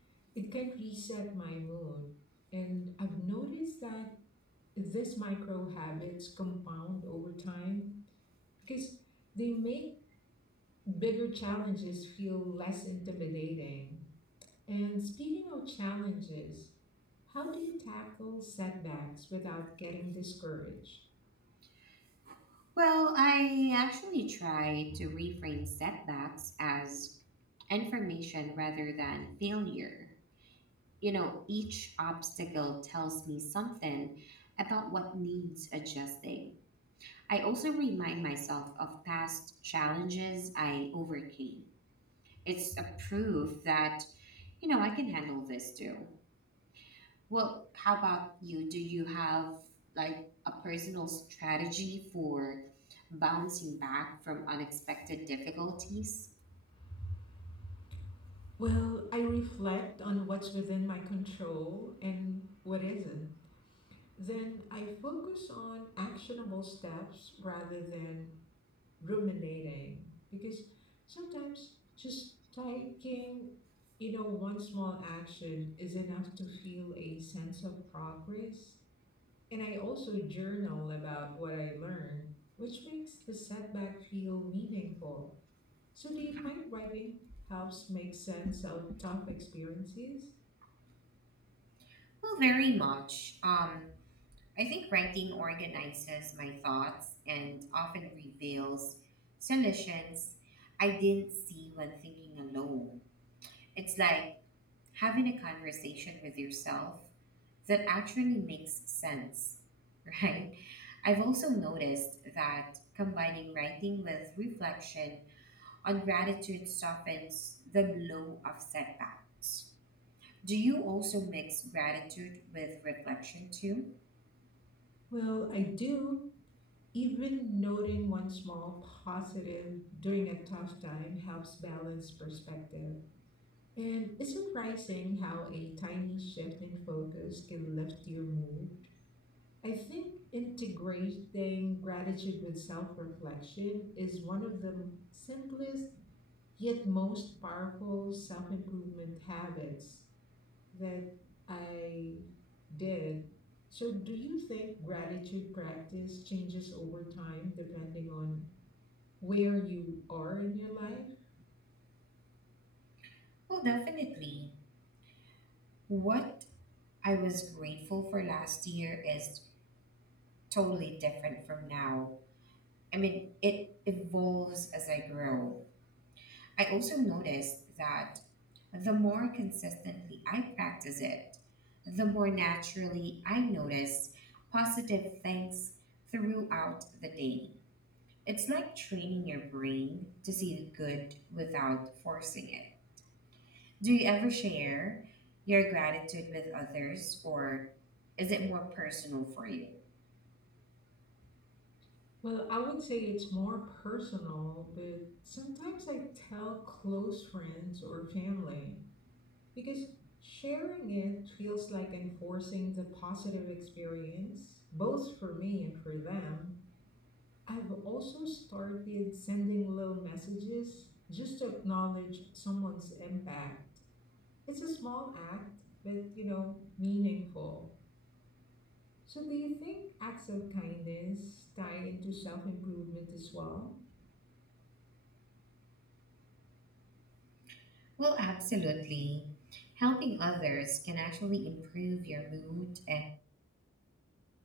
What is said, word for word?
It can reset my mood. And I've noticed that these micro habits compound over time because they make bigger challenges feel less intimidating. And speaking of challenges, how do you tackle setbacks without getting discouraged? Well, I actually try to reframe setbacks as information rather than failure. You know, each obstacle tells me something about what needs adjusting. I also remind myself of past challenges I overcame. It's a proof that, you know, I can handle this too. Well, how about you? Do you have like a personal strategy for bouncing back from unexpected difficulties? Well, I reflect on what's within my control and what isn't. Then I focus on actionable steps rather than ruminating because sometimes just taking, you know, one small action is enough to feel a sense of progress. And I also journal about what I learned, which makes the setback feel meaningful. So do you find writing helps make sense of tough experiences? Well, very much. Um, I think writing organizes my thoughts and often reveals solutions I didn't see when thinking alone. It's like having a conversation with yourself that actually makes sense, right? I've also noticed that combining writing with reflection on gratitude softens the blow of setbacks. Do you also mix gratitude with reflection too? Well, I do. Even noting one small positive during a tough time helps balance perspective. And it's surprising how a tiny shift in focus can lift your mood. I think integrating gratitude with self reflection is one of the simplest yet most powerful self improvement habits that I did. So, do you think gratitude practice changes over time depending on where you are in your life? Well, definitely. What I was grateful for last year is totally different from now. I mean, it evolves as I grow. I also noticed that the more consistently I practice it, the more naturally I notice positive things throughout the day. It's like training your brain to see the good without forcing it. Do you ever share your gratitude with others, or is it more personal for you? Well, I would say it's more personal, but sometimes I tell close friends or family because sharing it feels like enforcing the positive experience, both for me and for them. I've also started sending little messages just to acknowledge someone's impact. It's a small act, but you know, meaningful. So, do you think acts of kindness tie into self improvement as well? Well, absolutely. Helping others can actually improve your mood and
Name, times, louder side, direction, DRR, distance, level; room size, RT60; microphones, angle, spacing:
voice 1, 0.4-2.1 2.5-4.1 4.8-8.0 8.6-8.9 9.3-9.9 10.9-14.1 14.7-16.7 17.3-21.0 24.9-25.1 56.9-57.1 57.5-63.3 63.9-68.3 69.0-70.6 71.1-71.7 72.0-72.3 72.5-73.5 74.0-78.7 79.5-82.3 82.6-85.3 86.0-87.2 87.5-90.3 125.1-126.2 126.9-133.0 133.8-138.7 139.6-145.8 146.6-150.0 150.7-151.0 151.5-152.3 152.7-153.2 153.7-158.5 159.2-161.1 202.2-205.0 205.3-208.8 209.6-209.8 210.2-216.5 217.5-223.6 224.5-225.5 225.8-227.7 229.1-233.7, left 1 dB, 25° left, 5 dB, 5.5 m, -39 dB
voice 2, 22.8-26.3 26.6-27.1 27.7-30.1 31.0-36.5 37.0-41.6 42.5-43.9 44.2-46.1 46.8-49.5 49.9-50.2 50.4-52.6 52.9-56.1 91.9-93.8 94.6-96.9 97.3-98.8 99.4-100.1 100.6-103.0 103.4-104.2 104.9-106.9 107.7-108.6 109.0-109.3 110.1-112.6 112.9-119.1 119.4-119.6 120.2-123.8 163.0-163.1 163.5-164.5 165.9-166.3 167.0-169.4 170.5-172.1 172.9-173.6 173.9-175.6 176.2-178.1 178.7-181.2 181.8-185.5 186.1-186.7 187.0-187.5 188.3-191.0 191.3-192.6 193.5-195.0 195.5-197.6 198.2-199.7 237.5-237.6 238.0-239.2 239.5-243.0, right 2 dB, 45° right, 5 dB, 2.5 m, -35 dB
29.5 x 14.5 x 2.2 m, 0.37 s
head